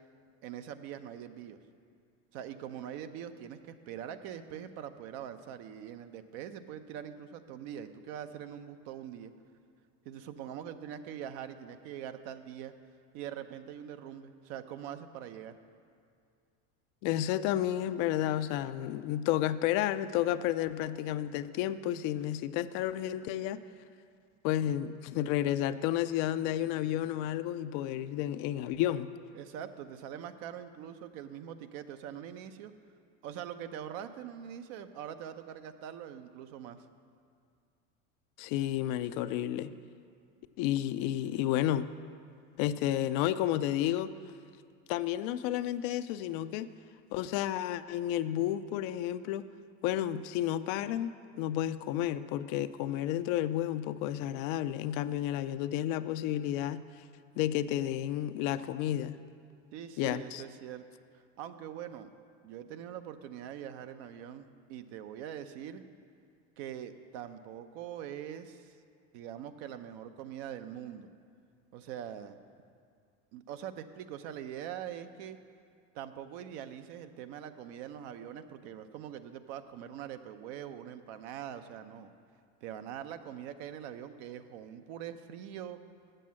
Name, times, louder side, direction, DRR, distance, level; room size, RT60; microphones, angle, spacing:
voice 1, 0.4-1.6 2.3-9.3 10.1-12.7 13.1-15.6 29.3-32.7 33.2-36.8 59.7-60.8 61.1-62.1 62.4-65.8 66.6-68.8 69.1-71.1 71.7-72.4 73.3-75.4 75.9-82.1 82.6-85.8, right 9 dB, 65° right, 10 dB, 0.7 m, -43 dB
voice 2, 17.0-23.6 24.4-29.1 38.4-39.7 40.6-41.9 42.6-44.1 44.9-46.7 47.1-49.5 49.8-56.8 57.4-59.2 60.0-60.4, left 12 dB, 55° left, 13 dB, 0.5 m, -31 dB
7.7 x 7.4 x 7.4 m, 2.2 s
hypercardioid pair, 100°, 37 cm